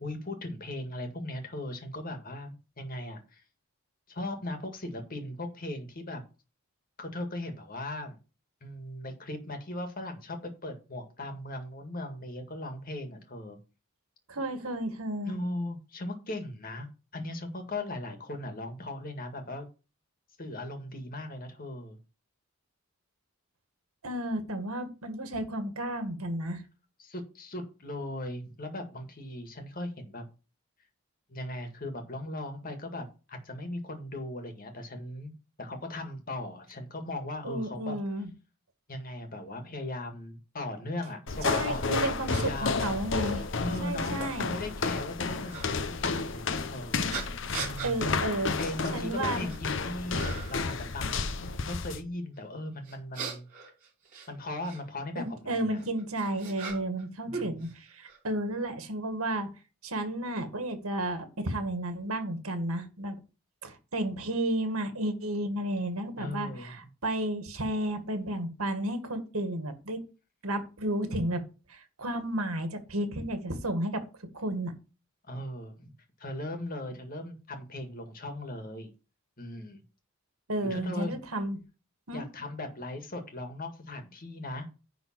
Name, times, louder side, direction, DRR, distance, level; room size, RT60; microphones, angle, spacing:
voice 1, 0.0-3.4 4.1-6.2 7.0-8.2 8.6-10.4 10.6-13.6 15.3-19.7 20.4-22.0 27.0-30.2 31.3-35.3 35.6-38.0 38.9-41.8 42.2-42.9 43.6-47.1 47.5-48.0 48.6-51.2 51.7-53.5 54.3-55.9 57.2-57.6 66.2-66.7 75.3-75.9 76.2-78.9 79.4-79.8 80.7-81.2 82.1-84.7, left 1 dB, 40° left, 6 dB, 2.0 m, -38 dB
voice 2, 14.3-15.4 24.0-26.6 37.4-38.3 41.4-43.4 43.8-44.5 47.8-48.6 48.9-49.5 55.2-59.5 59.8-63.1 63.6-70.0 70.4-71.4 71.7-74.0 74.3-74.7 80.5-81.6 82.1-82.2, right 1 dB, 85° right, 8 dB, 2.0 m, -32 dB
sound 1, 41.3-52.0, left 4 dB, 60° left, 0.8 m, -31 dB
sound 2, 41.7-41.8 42.3-42.4 43.3-43.4 45.5-45.7 47.1-48.0 48.6-48.7 49.2-49.7 50.1-50.6 52.8-54.8 55.8-57.0 57.3-58.2, right 5 dB, 40° right, 4.2 m, -39 dB
10.5 x 3.9 x 7.4 m, 0.32 s
head